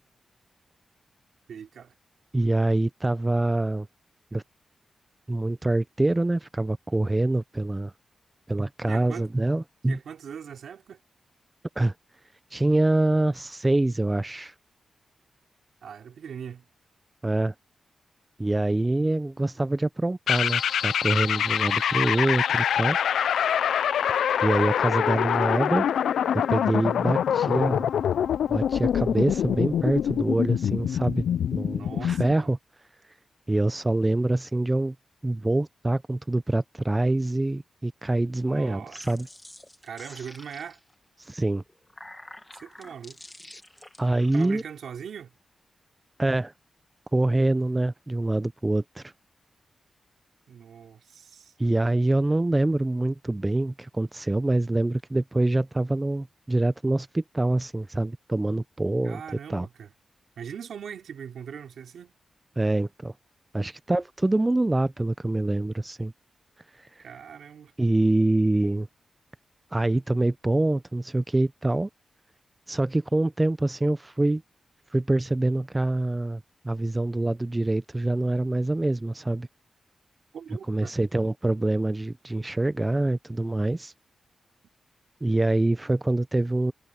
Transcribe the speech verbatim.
E aí, cara? E aí tava eu- muito arteiro, né? Ficava correndo pela, pela Tinha casa quanto, dela. tinha quantos anos nessa época? Tinha seis, eu acho. Ah, era pequenininha. É. E aí gostava de aprontar, né? Ficar correndo de um lado pro outro e tal. E aí a casa dela em obra, eu peguei e bati a, bati a cabeça bem perto do olho, assim, sabe? No, no Nossa, cara. ferro. E eu só lembro, assim, de eu voltar com tudo pra trás e, e cair desmaiado, sabe? Nossa. Caramba, chegou a desmaiar. Sim. Você tá maluco. Tava Aí, brincando sozinho? é, correndo, né? De um lado pro outro. Nossa. E aí eu não lembro muito bem o que aconteceu, mas lembro que depois já tava no, direto no hospital, assim, sabe? Tomando ponto e Caramba, tal. cara. Imagina sua mãe, tipo, encontrando você assim. É, então. Acho que tava todo mundo lá, pelo que eu me lembro, assim. Caramba. E aí tomei ponto, não sei o que e tal. Só que com o tempo, assim, eu fui, fui percebendo que a, a visão do lado direito já não era mais a mesma, sabe? Ô, Eu louco, cara. comecei a ter um problema de, de enxergar e tudo mais. E aí foi quando teve um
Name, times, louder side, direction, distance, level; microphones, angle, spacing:
voice 1, 1.5-1.9 8.9-9.3 9.9-11.0 15.8-16.6 31.7-32.5 38.4-39.0 39.8-40.8 42.5-43.2 44.3-45.3 50.5-51.5 59.0-59.9 60.4-62.1 67.0-67.7 80.3-81.0, right 7 dB, 80° right, 3.2 m, -40 dB
voice 2, 2.3-3.9 4.3-4.4 5.3-7.9 8.5-10.0 11.8-11.9 12.5-14.5 17.2-17.5 18.4-23.0 24.1-25.9 26.3-27.9 28.5-31.2 31.5-32.6 33.5-34.9 35.2-39.3 41.2-41.6 44.0-44.6 46.2-46.5 47.1-49.1 51.6-59.2 59.5-59.7 62.6-63.1 63.5-66.1 66.8-67.0 67.8-68.9 69.7-71.9 72.7-74.4 74.9-79.5 80.7-83.9 85.2-86.7, right 2 dB, 20° right, 0.6 m, -25 dB
sound 1, 20.3-32.3, left 9 dB, 85° left, 0.4 m, -25 dB
sound 2, 38.8-40.9 41.6-44.6, left 1 dB, 15° left, 1.8 m, -48 dB
cardioid pair, 55°, 0 cm